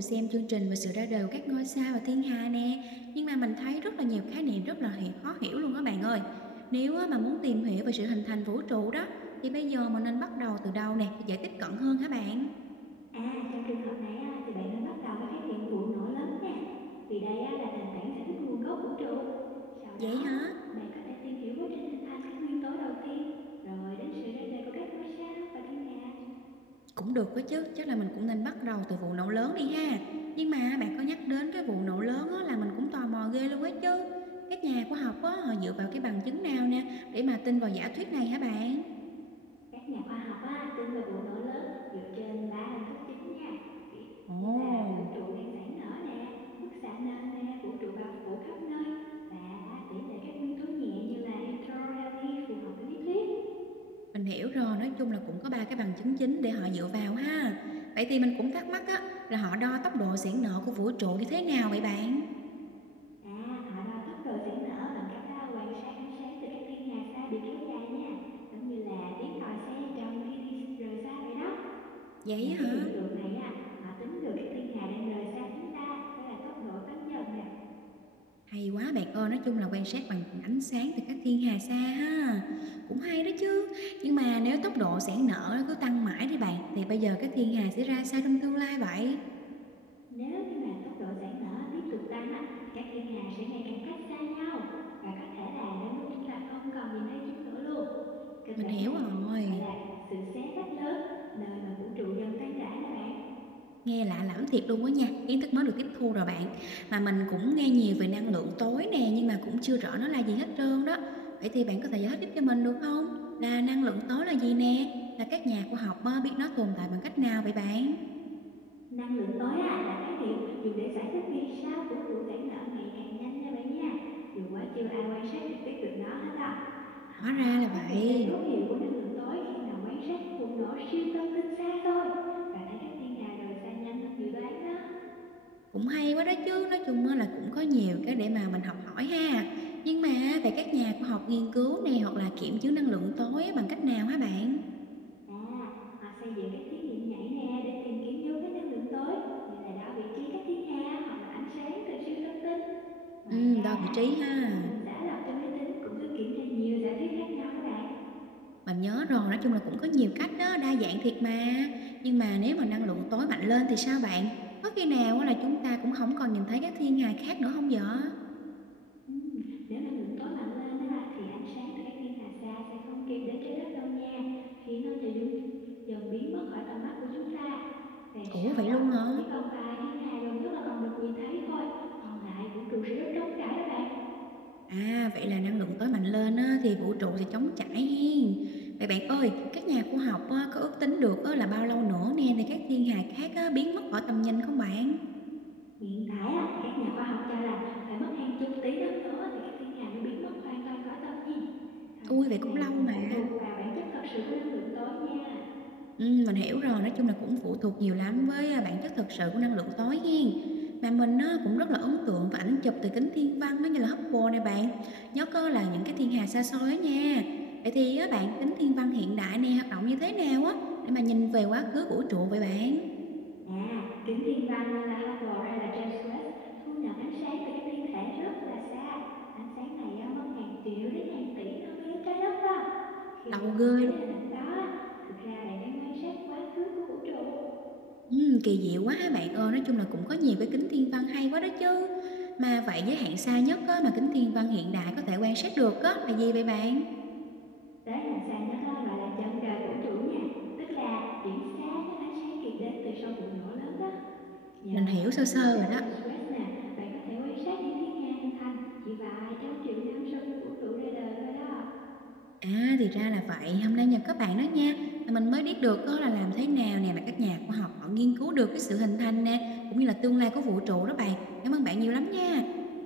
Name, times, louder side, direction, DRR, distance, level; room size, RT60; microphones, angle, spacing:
voice 1, 0.0-6.2 6.7-9.1 9.4-12.5 20.0-20.5 27.0-30.0 30.4-34.1 34.5-38.9 44.3-45.1 54.1-57.5 58.0-59.0 59.3-62.3 72.2-72.9 78.5-89.2 98.6-99.7 103.8-111.0 111.4-113.1 113.4-114.9 115.3-118.0 127.2-128.4 135.7-144.6 153.3-154.7 158.7-164.3 164.6-168.1 178.3-179.2 184.7-195.0 202.1-203.3 206.0-210.3 210.8-217.2 217.6-220.6 220.8-222.9 233.3-233.9 238.1-246.9 254.7-255.8 262.4-264.8 265.1-269.4 269.7-271.2 271.4-272.4, right 1 dB, 75° right, 6 dB, 1.5 m, -29 dB
voice 2, 13.1-16.6 17.1-19.3 19.8-20.4 20.7-23.2 23.6-26.2 39.7-41.7 41.9-43.6 43.9-44.1 44.4-48.9 49.3-53.3 63.2-68.2 68.5-71.6 72.4-73.5 73.8-77.5 90.1-92.4 92.7-94.7 95.0-97.8 98.4-99.0 99.4-99.8 100.1-101.0 101.3-103.2 118.9-134.9 145.3-145.7 146.0-149.2 149.5-152.6 153.2-153.9 154.4-157.9 169.1-175.4 175.9-177.6 178.1-178.8 179.2-181.7 182.0-183.9 195.8-201.4 202.0-205.5 223.4-229.0 229.3-232.6 233.1-237.4 247.9-250.3 250.6-254.0 254.6-261.7, left 1 dB, 50° left, -5 dB, 3.6 m, -36 dB
27.0 x 19.5 x 8.5 m, 2.8 s
head